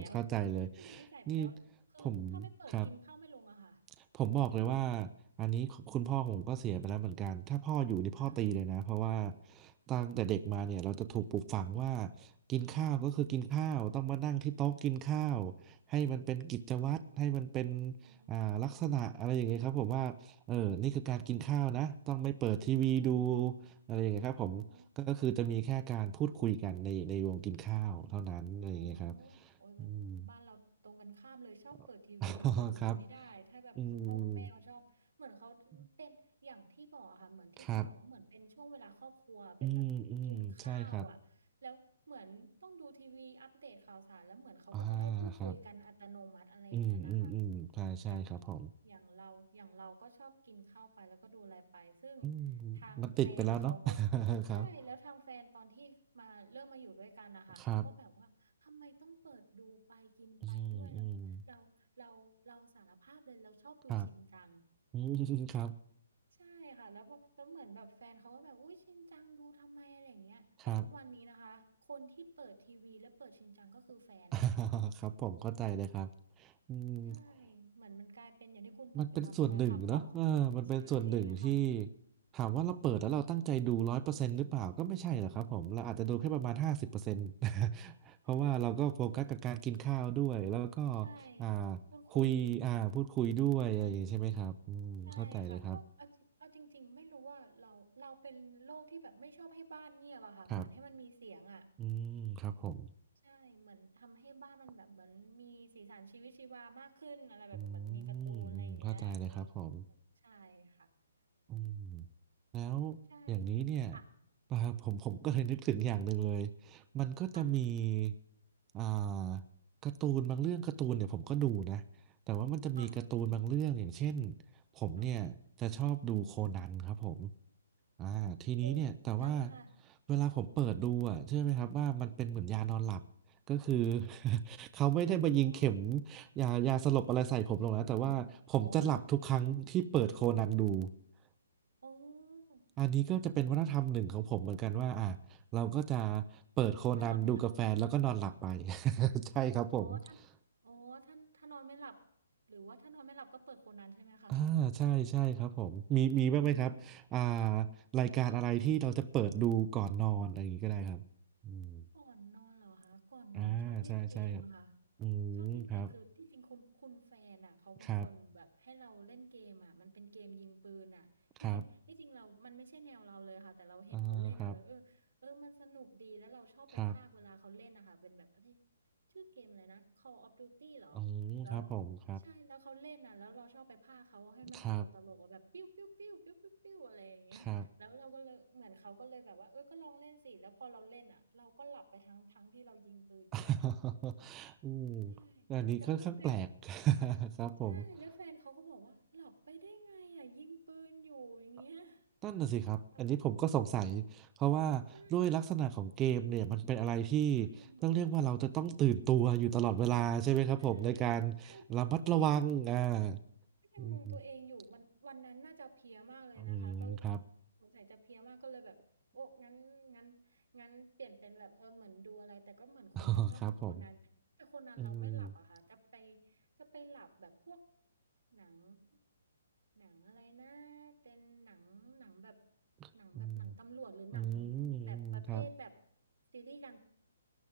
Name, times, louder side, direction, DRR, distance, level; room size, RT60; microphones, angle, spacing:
voice 1, 0.0-1.5 2.0-2.5 2.7-2.9 4.1-5.1 5.4-24.6 25.0-29.5 29.8-30.2 32.2-33.0 33.8-34.5 37.6-37.9 39.6-41.0 44.7-45.5 46.7-48.7 52.2-54.7 57.6-57.9 60.4-61.4 63.9-64.1 64.9-65.7 70.6-70.8 74.3-76.1 76.4-77.2 78.9-81.9 82.3-91.1 91.4-91.8 92.1-95.8 100.5-100.6 101.8-102.9 107.6-109.8 111.5-112.1 112.5-113.0 113.3-114.0 114.5-118.1 118.7-119.4 119.8-121.8 122.3-124.3 124.7-127.3 128.0-129.5 130.1-133.0 133.5-140.9 142.8-150.0 154.3-161.0 161.4-161.8 163.3-164.4 165.0-165.9 167.8-168.1 171.4-171.6 173.9-174.5 176.7-176.9 180.9-182.2 184.5-184.8 187.3-187.6 193.3-195.1 195.5-197.8 202.2-213.2 213.8-214.2 216.4-217.2 223.0-223.8 224.8-225.3 232.8-232.9 233.1-233.5 234.1-235.4, right 11 dB, 10° right, 11 dB, 0.4 m, -34 dB
voice 2, 0.8-1.6 1.9-3.8 8.2-8.3 18.0-18.4 20.9-21.3 23.0-23.6 24.4-24.8 27.9-29.9 30.2-39.9 40.3-41.2 41.6-47.4 48.1-48.3 48.8-52.3 52.7-54.0 54.5-61.7 62.0-64.6 66.4-74.6 77.0-80.1 80.7-81.6 85.9-86.2 88.3-88.6 91.0-92.6 93.6-94.2 95.0-101.7 103.2-109.7 110.2-110.9 113.1-113.6 113.9-114.1 117.3-117.5 122.8-122.9 125.0-125.1 128.6-128.8 129.1-129.7 135.2-135.7 138.5-139.1 141.8-142.6 146.6-146.7 147.0-147.5 149.7-150.2 150.6-152.0 152.5-154.4 156.1-156.5 161.9-164.7 165.3-171.1 171.4-178.6 179.1-181.0 181.4-181.7 182.2-193.5 195.1-195.5 195.8-196.4 197.6-202.0 203.9-204.1 204.9-205.4 207.4-207.9 210.6-211.1 211.4-211.6 212.1-212.5 213.7-217.2 217.6-218.8 219.1-224.0 224.4-227.6 228.3-228.8 229.8-232.4 232.9-235.8 236.3-236.8, right 4 dB, 90° right, 5 dB, 2.4 m, -52 dB
18.5 x 10.5 x 3.6 m, 0.65 s
hypercardioid pair, 175°, 0 cm